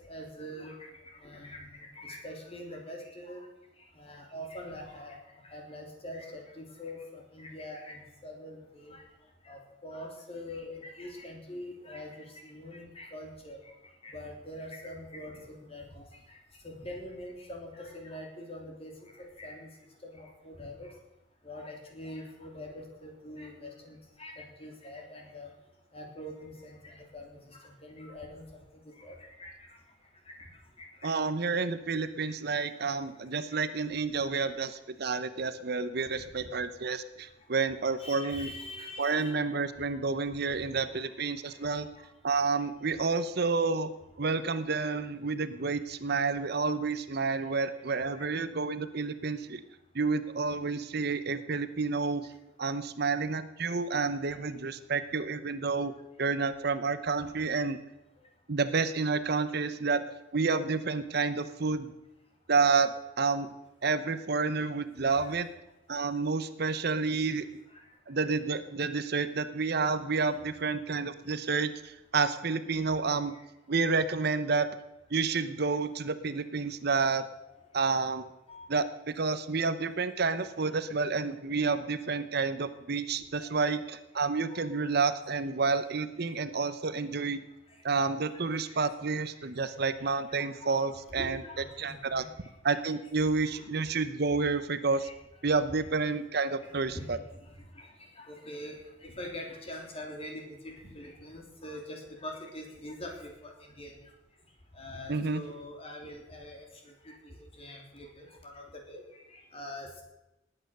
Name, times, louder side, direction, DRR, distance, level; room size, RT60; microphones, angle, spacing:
voice 1, 0.1-0.9 1.2-3.4 4.0-5.2 5.5-9.0 9.5-13.6 14.0-16.0 16.6-18.9 19.4-19.7 20.0-20.9 21.4-25.5 25.9-27.4 27.8-28.4 29.0-29.5 37.5-37.6 38.0-39.3 65.2-65.3 78.5-78.7 83.4-83.5 84.5-84.7 90.3-90.8 91.2-92.3 95.0-95.1 95.7-95.8 96.9-97.0 97.8-97.9 98.2-98.8 99.0-103.5 103.8-103.9 104.8-106.6 107.1-107.2 107.6-109.0 109.5-110.0, left 1 dB, 30° left, 2 dB, 3.3 m, -43 dB
voice 2, 31.0-38.5 39.0-41.9 42.2-49.6 49.9-52.2 52.6-55.9 56.2-57.8 58.5-60.0 60.3-61.9 62.5-63.5 63.8-65.5 65.9-67.5 68.1-73.3 73.7-74.7 75.1-77.3 77.7-78.3 78.7-87.4 87.8-91.4 91.8-92.2 92.6-95.1 95.4-97.2 105.1-105.4, right 4 dB, 55° right, 12 dB, 0.8 m, -30 dB
19.0 x 8.9 x 6.6 m, 0.93 s
head